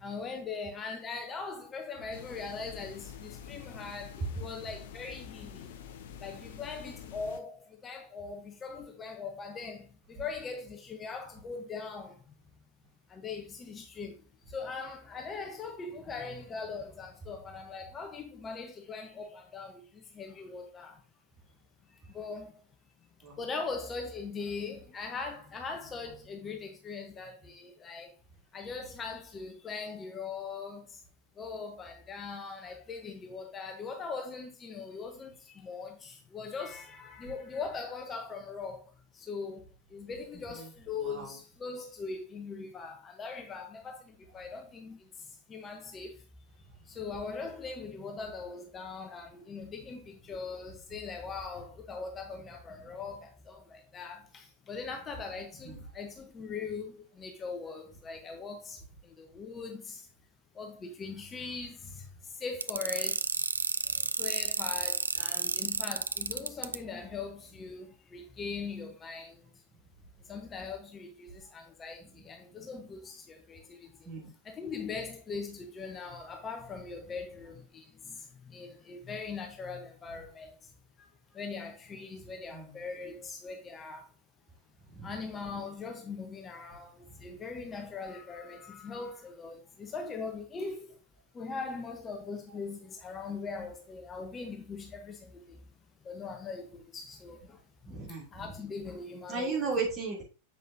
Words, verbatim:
and went there, and I, that was the first time I even realized that this, the stream had it was like very hilly. Like you climb it up, you climb up, you struggle to climb up, and then before you get to the stream, you have to go down, and then you see the stream. So um, and then I saw people carrying gallons and stuff, and I'm like, how do you manage to climb up and down with this heavy water? But but that was such a day. I had I had such a great experience that day. Like I just had to climb the rocks, go up and down. I played in the water. The water wasn't, you know, it wasn't much. It was just the, the water comes out from rock. So it's basically just Wow. flows flows to a big river. And that river I've never seen it before. I don't think it's human safe. So I was just playing with the water that was down and you know taking pictures, saying like, "Wow, look at water coming out from rock and stuff like that." But then after that, I took I took real nature walks. Like I walked in the woods, walked between trees, safe forest, clear paths, and in fact, it's also something that helps you regain your mind. It's something that helps you reduces anxiety and it also boosts your creativity. Mm. I think the best place to journal, apart from your bedroom, is in a very natural environment where there are trees, where there are birds, where there are animals just moving around. It's a very natural environment. It helps a lot. It's such a hobby. If we had most of those places around where I was staying, I would be in the bush every single day. But no, I'm not a ghost, so I have to live in the human And you know world. wetin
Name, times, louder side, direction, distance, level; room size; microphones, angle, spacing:
voice 1, 0.0-5.7 6.2-12.2 13.1-14.2 14.5-21.0 22.1-22.5 23.4-28.1 28.5-31.0 31.4-38.8 39.1-39.6 39.9-44.0 44.3-45.0 45.5-46.2 46.9-58.8 59.0-60.1 60.6-62.1 62.4-63.2 64.2-69.4 70.3-73.9 74.4-80.5 81.3-84.0 85.0-91.0 91.3-95.6 96.0-97.6 98.3-99.7, left 4 dB, 20° left, 0.9 m, -41 dB
sound 1, 2.1-7.4, left 8 dB, 55° left, 0.7 m, -47 dB
voice 2, 41.0-41.4 55.6-55.8 63.9-64.0 72.6-72.7 74.0-74.3 82.5-82.7 84.9-85.1 87.1-87.2 97.9-98.5 99.3-100.2, right 4 dB, 30° right, 2.7 m, -36 dB
sound 2, 62.6-66.8, right 4 dB, 75° right, 0.3 m, -31 dB
7.4 x 5.3 x 2.7 m
figure-of-eight pair, 90°, 0 cm